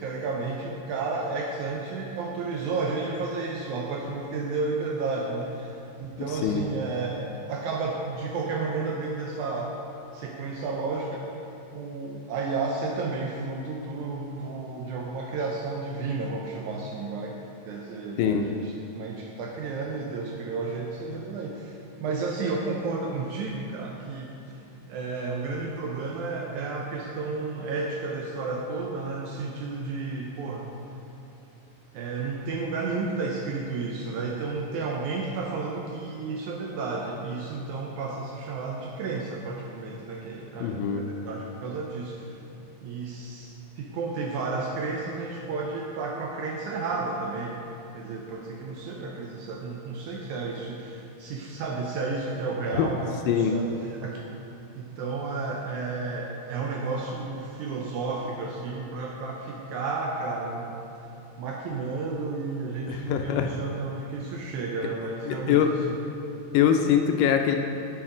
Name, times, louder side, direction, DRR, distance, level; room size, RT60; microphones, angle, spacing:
voice 1, 0.0-5.7 6.0-9.8 10.1-11.3 11.7-17.4 17.7-24.4 24.9-30.7 31.9-42.4 42.8-47.6 47.9-54.2 54.8-60.7 61.4-65.9, right 3 dB, 80° right, -1 dB, 1.8 m, -32 dB
voice 2, 6.3-6.6 18.2-18.5 40.6-41.0 52.7-52.9 53.3-53.5 62.9-63.5 65.3-65.7 66.5-67.6, left 9 dB, 80° left, 5 dB, 2.1 m, -23 dB
7.3 x 7.0 x 4.9 m, 2.9 s
omnidirectional pair, 4.0 m